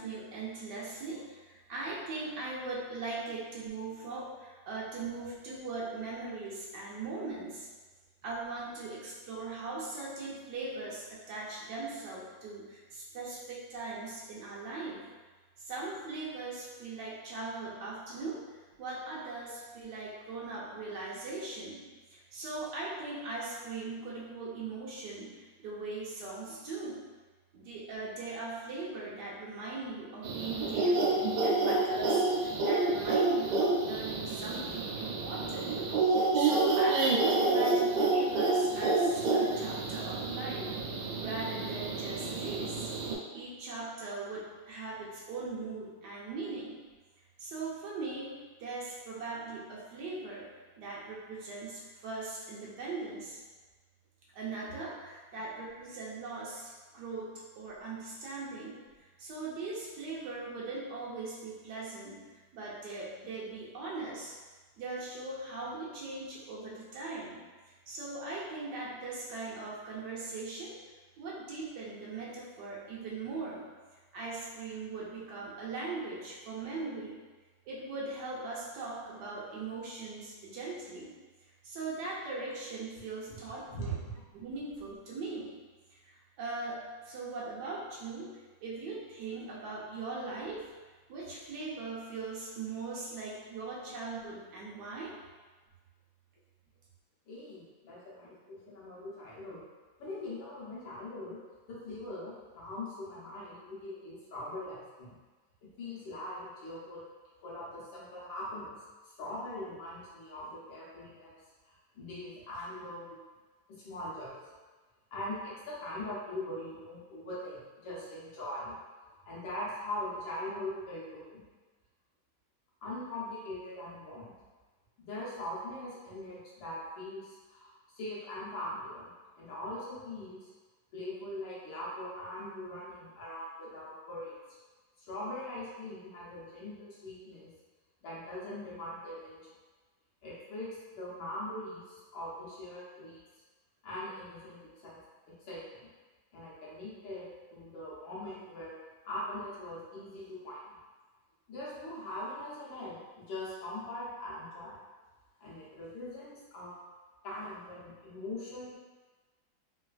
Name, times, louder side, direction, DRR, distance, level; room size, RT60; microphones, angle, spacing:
voice 1, 0.0-7.7 8.2-15.0 15.6-18.4 18.8-27.0 27.5-35.7 36.1-40.7 41.2-42.9 43.3-46.8 47.4-50.5 50.8-53.4 54.3-62.2 62.5-64.3 64.8-67.4 67.9-70.7 71.2-73.6 74.1-77.2 77.6-81.1 81.6-84.0 84.3-85.5 85.9-88.3 88.6-90.6 91.1-95.2, right 3 dB, 70° right, -5 dB, 1.2 m, -40 dB
sound 1, 30.2-43.1, right 3 dB, 90° right, 1.3 m, -29 dB
voice 2, 97.3-99.6 100.0-101.4 101.7-105.1 105.6-107.0 107.4-108.8 109.0-111.3 111.9-113.2 113.7-114.4 115.1-118.8 119.2-121.4 122.8-124.3 125.0-129.1 129.4-130.5 130.9-134.4 135.0-137.5 138.0-139.4 140.2-143.2 143.8-145.0 145.3-145.9 146.3-148.7 149.0-150.8 151.5-154.8 155.4-156.8 157.2-158.8, left 1 dB, 85° left, -7 dB, 1.7 m, -41 dB
3.9 x 2.3 x 2.3 m, 1.3 s
omnidirectional pair, 2.0 m